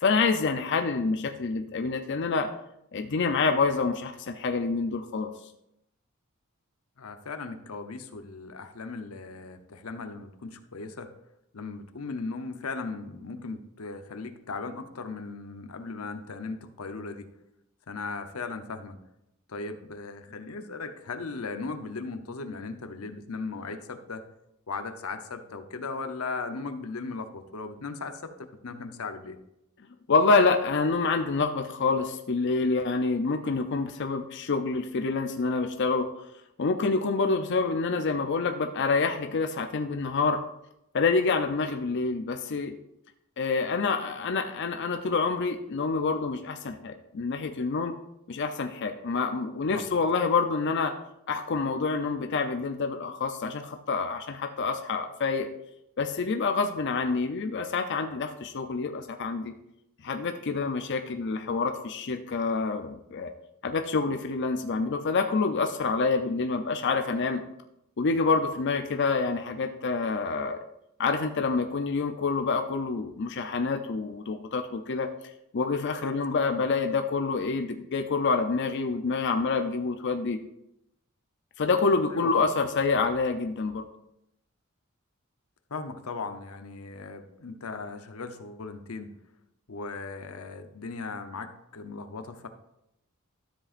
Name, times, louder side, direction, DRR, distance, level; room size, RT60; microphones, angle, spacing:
voice 1, 0.0-2.5 2.9-5.3 30.1-36.1 36.6-40.4 40.9-42.7 43.4-47.9 48.3-50.9 51.3-55.5 56.0-59.5 60.0-63.3 63.6-67.4 68.0-70.6 71.0-75.1 75.5-80.4 81.6-83.8, left 4 dB, 55° left, 6 dB, 0.5 m, -27 dB
voice 2, 7.0-11.1 11.5-17.3 17.9-19.0 19.5-24.3 24.7-29.4 49.7-49.8 76.0-76.2 76.5-76.7 82.1-82.3 85.7-89.1 89.7-92.5, left 4 dB, 90° left, 8 dB, 0.8 m, -37 dB
13.0 x 7.5 x 2.5 m, 0.83 s
head